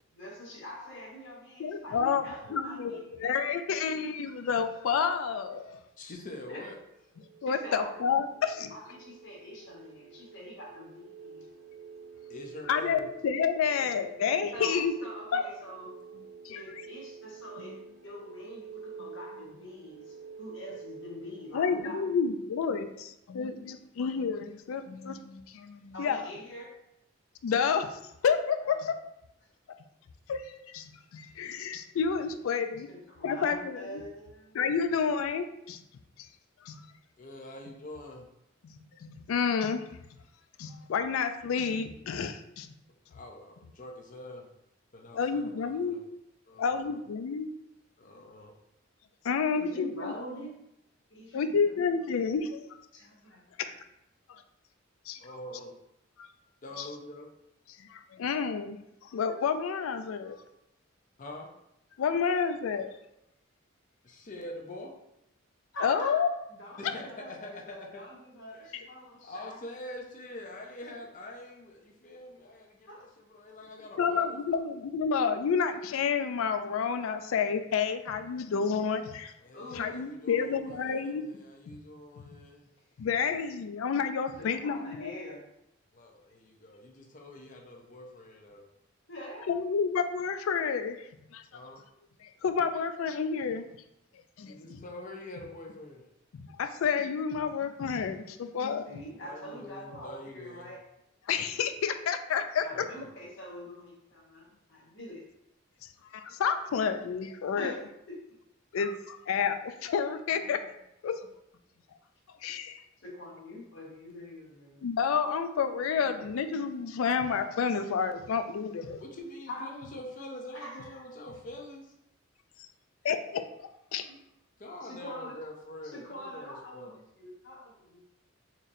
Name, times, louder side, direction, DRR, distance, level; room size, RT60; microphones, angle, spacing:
voice 1, 0.1-3.3 6.5-6.7 7.4-8.0 8.7-11.5 14.5-15.9 16.5-22.0 25.9-26.7 32.2-35.2 49.5-50.6 51.1-52.0 52.9-53.7 65.7-69.6 70.8-71.0 72.9-73.0 79.5-80.1 84.4-85.4 89.1-89.5 98.9-100.8 102.6-105.3 107.5-107.8 108.1-108.2 113.0-114.9 119.5-119.7 120.5-121.0 124.8-125.4 125.8-128.0, left 1 dB, 65° left, -2 dB, 1.0 m, -44 dB
voice 2, 1.6-2.2 2.5-5.8 7.4-8.7 12.7-14.9 15.3-15.4 16.4-16.6 21.5-26.3 27.4-27.9 28.2-29.0 30.3-32.9 33.2-34.0 34.5-35.8 36.6-36.9 38.6-38.7 39.0-39.8 40.6-42.7 45.1-46.0 46.6-47.5 49.2-50.1 51.3-52.7 54.3-54.4 55.1-55.2 56.2-56.3 56.8-56.9 57.8-58.8 59.0-60.4 62.0-62.9 65.8-66.3 68.7-68.9 74.0-79.3 79.7-81.4 81.7-81.8 82.3-82.4 83.0-85.2 89.5-91.0 91.3-91.4 92.2-93.7 94.4-94.8 96.3-98.9 101.3-102.9 106.1-107.7 108.7-110.6 111.0-111.2 112.4-112.8 114.8-119.0 123.0-124.1, left 6 dB, 90° left, 9 dB, 0.4 m, -30 dB
voice 3, 6.0-6.8 12.3-13.1 37.2-38.3 43.1-44.5 44.9-46.0 46.4-47.0 48.0-48.5 55.2-55.8 56.6-57.3 61.2-61.5 64.0-64.9 66.8-68.1 68.5-68.8 69.2-74.6 79.4-82.7 85.9-88.6 91.5-91.8 94.4-96.0 99.2-100.7 102.7-103.2 119.0-121.9 124.6-127.0, left 1 dB, 40° left, 1 dB, 0.6 m, -45 dB
sound 1, 6.7-21.8, right 5 dB, 70° right, 0.5 m, -48 dB
4.0 x 3.0 x 2.6 m, 0.82 s
head